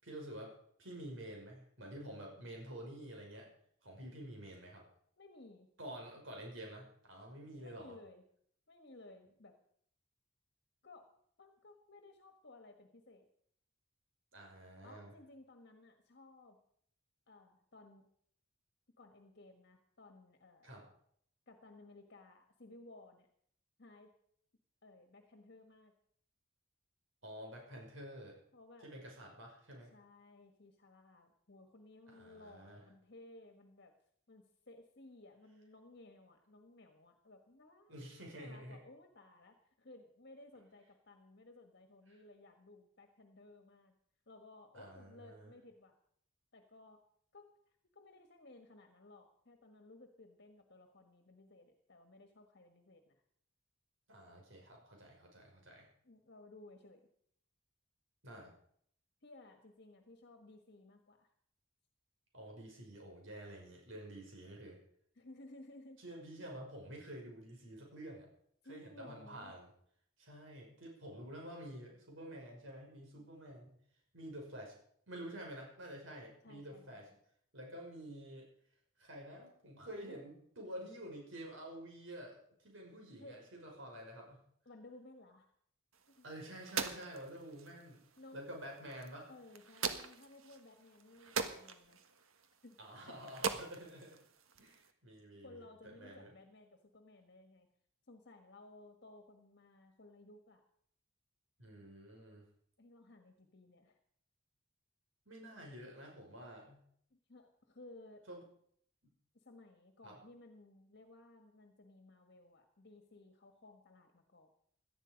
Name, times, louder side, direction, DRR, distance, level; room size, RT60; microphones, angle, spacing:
voice 1, 0.0-3.5 3.8-4.8 5.8-8.0 14.3-15.1 20.6-20.9 27.2-28.4 28.8-29.9 32.1-32.8 37.9-38.8 42.1-42.2 44.7-45.5 54.1-55.9 58.2-58.5 62.3-64.8 66.0-68.3 68.7-69.7 70.2-73.7 74.1-74.8 75.1-77.1 77.5-78.5 79.0-84.4 86.2-88.0 88.3-89.3 92.8-94.2 94.6-96.3 101.6-102.4 105.3-106.8 108.3-108.4 110.0-110.2, right 1 dB, 65° right, 0 dB, 5.7 m, -49 dB
voice 2, 5.2-5.7 7.2-8.2 8.7-9.5 10.8-11.1 11.4-13.3 14.8-16.6 17.3-18.1 19.0-20.8 21.5-23.3 23.8-24.1 24.8-25.9 28.5-28.9 29.9-33.9 34.3-43.9 44.3-45.9 46.5-47.0 47.3-47.5 47.9-53.2 56.0-57.0 59.2-61.3 65.1-66.0 68.6-69.5 73.1-73.3 76.4-77.1 83.2-83.4 84.6-85.5 86.1-86.3 88.2-88.6 89.3-92.0 92.6-92.8 95.4-97.7 98.1-100.6 102.8-104.0 107.1-108.3 109.3-114.5, left 2 dB, 55° left, 6 dB, 1.6 m, -58 dB
sound 1, 85.9-94.9, right 5 dB, 90° right, 1.5 m, -43 dB
18.0 x 12.5 x 5.3 m, 0.65 s
head